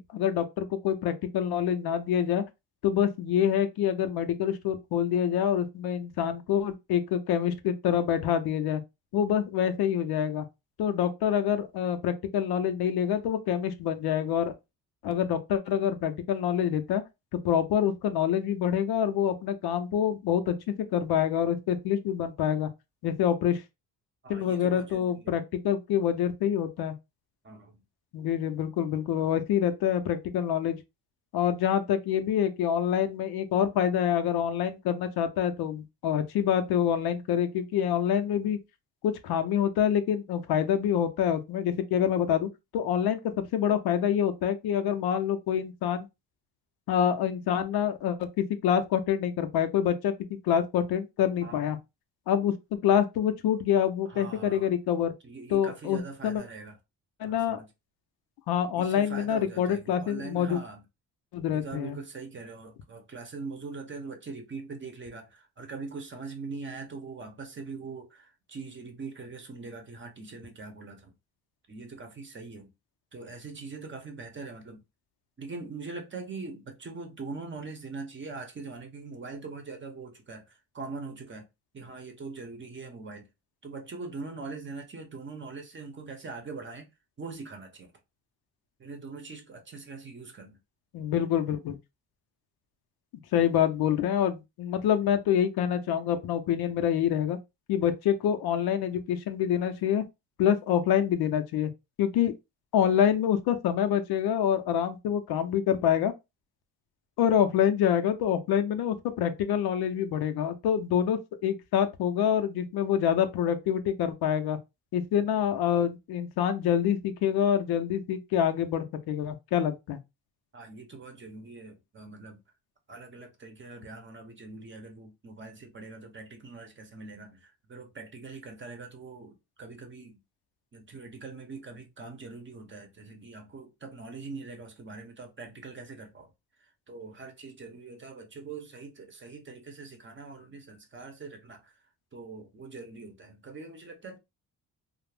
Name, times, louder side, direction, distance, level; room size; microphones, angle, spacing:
voice 1, 0.0-2.4 2.8-8.8 9.1-10.4 10.8-14.5 15.0-17.0 17.3-22.7 23.0-23.6 24.3-26.9 28.1-30.8 31.3-38.6 39.0-46.1 46.9-50.1 50.4-51.8 52.3-52.5 52.8-55.1 55.5-56.4 57.2-57.6 58.5-60.6 61.3-62.0 90.9-91.8 93.3-97.4 97.7-100.0 100.4-101.7 102.0-102.3 102.7-106.1 107.2-114.6 114.9-120.0, left 9 dB, 85° left, 0.5 m, -26 dB
voice 2, 24.2-25.3 27.4-27.8 51.4-51.8 54.0-54.7 55.2-56.8 57.2-57.7 58.7-60.8 61.5-71.1 71.7-72.7 73.1-74.8 75.4-81.5 81.7-83.3 83.6-86.9 87.2-87.9 88.8-90.6 93.4-93.7 120.5-122.4 122.9-130.2 130.7-136.3 136.6-141.7 142.1-144.2, right 4 dB, 30° right, 0.7 m, -42 dB
2.4 x 2.0 x 3.2 m
cardioid pair, 95°, 37 cm